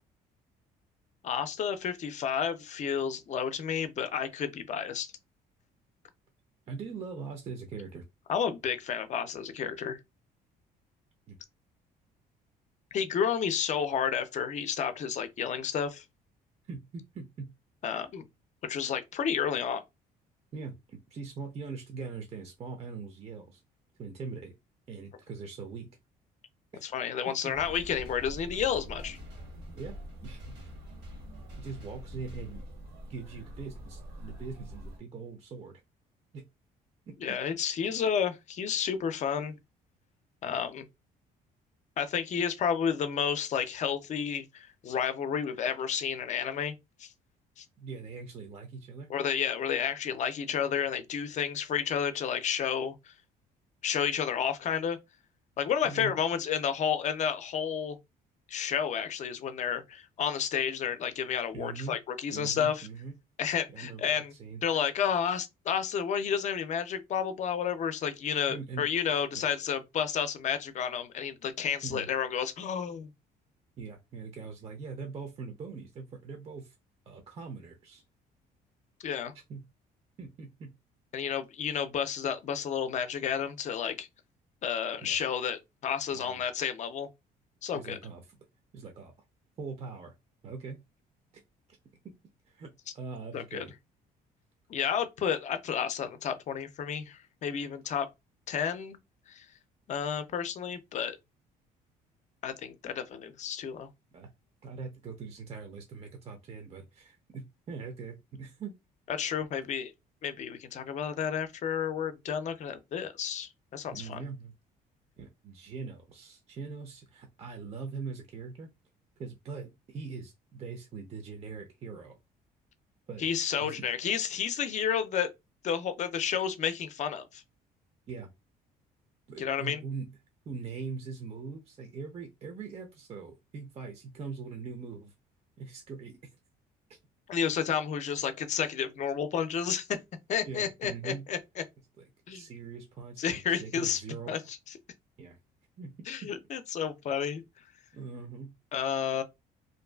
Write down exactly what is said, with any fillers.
Asta at fifty-five feels low to me, but I could be biased. I do love Asta as a character. I'm a big fan of Asta as a character. He grew on me so hard after he stopped his like yelling stuff, um, which was like pretty early on. Yeah, see, small. You understand? Gotta understand. Small animals yells to intimidate, and because they're so weak. That's funny. That once they're not weak anymore, it doesn't need to yell as much. Yeah, he just walks in and gives you the business. The business is a big old sword. Yeah, it's he's uh he's super fun. Um, I think he is probably the most like healthy rivalry we've ever seen in anime. Yeah, they actually like each other. Where they yeah, where they actually like each other and they do things for each other to like show show each other off kind of. Like one of my favorite hmm moments in the whole in the whole show actually is when they're on the stage, they're like giving out awards for hmm like rookies and hmm stuff. hmm And I remember that and scene. they're like, "Oh, Asta, what? He doesn't have any magic, blah blah blah, whatever." It's like you know, And, or and you know, decides to bust out some magic on him, and he like cancel it, and everyone goes, "Oh." yeah, yeah, the guy was like, "Yeah, they're both from the boonies. They're fr- they're both uh, commoners." Yeah, and you know, you know, busts out, busts a little magic at him to like uh Yeah, show that Asta's on that same level. So he's like, good. "Oh, f- he's like, oh, full power." Okay, uh, So that's good. funny. Yeah, I would put I'd put Asta in the top twenty for me, maybe even top ten, uh, personally, but I think I definitely think this is too low. I, I'd have to go through this entire list to make a top ten, but yeah, okay. That's true. Maybe maybe we can talk about that after we're done looking at this. That sounds fun. Yeah. Yeah. Genos. Genos. I love him as a character, cause but he is basically the generic hero. But He's so as generic. He's he's the hero that the whole that the show's making fun of. yeah, but You know what I who, mean? who who names his moves? Like every every episode he fights, he comes with a new move. It's great. And the Osai who's just like consecutive normal punches. Yeah. hmm It's like serious punch, consecutive Serious zero. punch. Yeah. It's so funny. hmm Uh,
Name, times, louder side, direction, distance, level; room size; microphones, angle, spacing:
voice 1, 1.2-5.1 8.3-10.0 12.9-16.0 17.8-18.2 18.6-19.8 26.8-29.2 37.2-39.6 40.4-40.9 42.0-47.1 47.6-47.7 49.1-53.1 53.8-55.0 55.6-58.0 58.5-62.9 63.4-64.3 64.6-73.1 79.0-79.3 81.1-84.1 84.6-87.1 87.6-88.0 93.3-93.6 94.7-98.1 98.5-99.0 99.3-99.5 99.9-101.2 102.4-103.9 109.1-109.9 110.2-114.2 123.2-125.3 125.6-127.4 129.4-129.8 137.3-140.0 140.3-141.4 142.3-142.4 143.2-144.0 144.3-144.6 146.1-147.4 148.7-149.2, left 8 dB, 45° left, 0.5 m, -31 dB
voice 2, 6.7-8.0 11.3-11.4 16.7-17.5 20.5-23.6 24.0-24.5 24.9-25.9 26.7-26.9 27.3-27.5 29.8-30.0 30.2-30.5 31.6-32.6 33.1-35.8 36.3-36.4 37.1-37.2 47.8-49.1 55.8-56.2 61.5-62.0 62.3-63.1 63.7-64.6 68.5-68.8 71.8-72.1 73.8-76.8 77.1-78.0 79.5-79.6 80.2-80.7 85.0-85.2 86.1-86.4 87.7-88.4 88.7-89.1 89.6-90.1 90.4-90.8 92.0-92.1 92.5-93.7 104.1-104.3 104.6-108.7 113.9-114.5 115.2-118.7 119.2-122.2 123.1-123.3 123.6-123.7 128.1-128.3 129.3-130.1 130.5-135.1 135.6-136.4 136.9-137.0 140.4-141.3 142.0-144.3 145.2-145.4 145.8-145.9 146.2-146.3 147.9-148.5, right 5 dB, 35° right, 0.5 m, -42 dB
sound 1, 27.5-35.0, right 1 dB, 65° right, 0.9 m, -45 dB
sound 2, 27.6-32.6, left 3 dB, 80° right, 1.4 m, -51 dB
2.6 x 2.3 x 2.2 m
cardioid pair, 110°, 17 cm